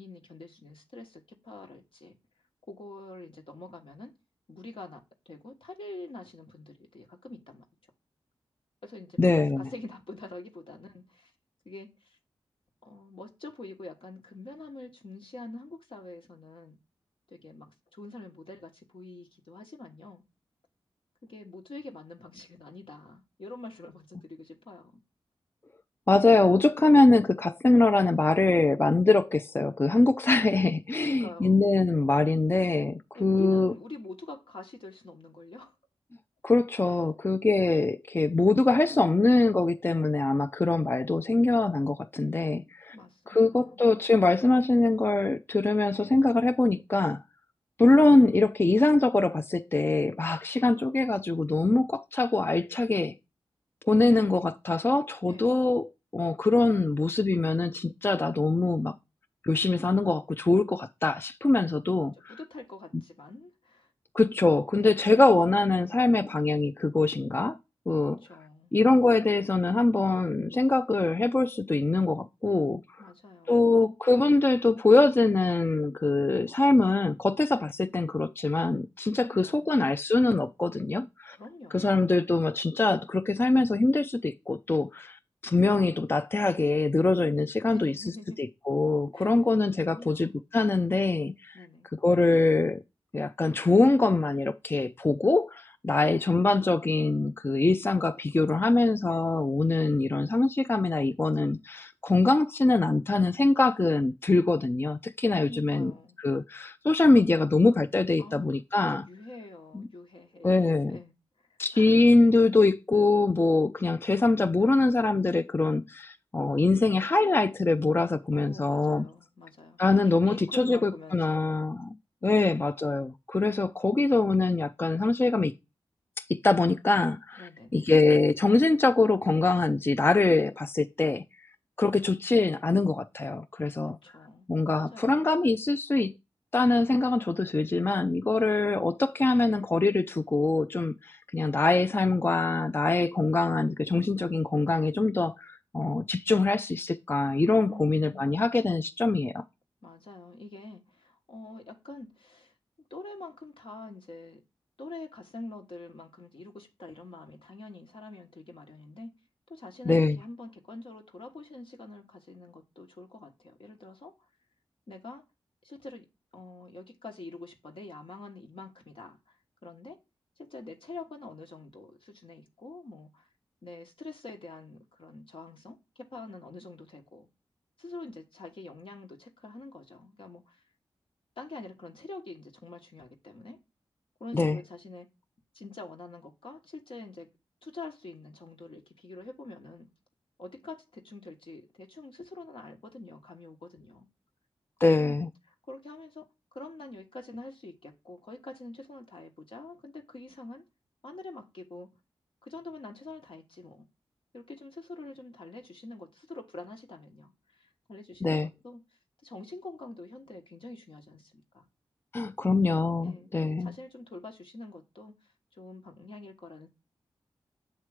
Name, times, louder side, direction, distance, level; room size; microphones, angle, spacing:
voice 1, 0.0-2.2 2.7-4.1 4.5-5.0 5.3-7.6 8.8-9.3 9.6-11.3 11.6-12.2 12.8-16.8 17.3-20.2 21.2-25.0 31.0-31.6 33.1-35.7 36.8-37.0 42.9-43.8 55.3-55.6 62.3-63.9 64.7-65.0 68.2-68.7 73.0-73.7 79.2-79.7 81.3-82.0 87.7-88.4 89.1-89.4 89.9-90.4 91.5-91.9 95.9-96.4 105.4-106.2 108.2-111.1 111.7-112.0 118.3-121.7 122.2-122.5 127.4-127.8 133.8-134.5 134.8-135.3 138.3-138.6 147.7-148.4 149.8-152.5 152.9-154.4 154.8-159.1 159.5-164.1 164.9-165.2 165.6-166.1 166.3-169.4 169.6-170.0 170.4-173.3 173.6-177.3 177.8-180.6 181.4-183.6 184.2-185.1 185.5-187.3 187.6-189.9 190.4-194.1 194.8-195.2 195.7-196.3 196.5-200.6 201.0-201.9 202.4-203.9 204.3-208.8 209.2-211.7 213.0-215.1 215.5-216.7, left 2 dB, 65° left, 1.3 m, -45 dB
voice 2, 9.2-9.7 26.1-33.7 36.4-43.0 43.3-47.2 47.8-53.1 53.8-59.0 59.4-62.3 64.1-67.6 67.9-68.2 68.7-73.0 73.5-81.4 81.7-88.1 88.4-91.6 92.0-92.8 93.1-105.9 106.2-109.0 109.7-109.8 110.4-111.0 111.6-119.0 119.8-122.0 122.2-125.5 126.3-131.2 131.8-134.0 134.5-136.1 136.5-149.4 159.9-160.2 184.3-184.6 194.8-195.3 208.2-208.5 212.1-213.8, left 3 dB, 25° left, 0.4 m, -24 dB
7.4 x 3.1 x 4.8 m
cardioid pair, 40°, 10 cm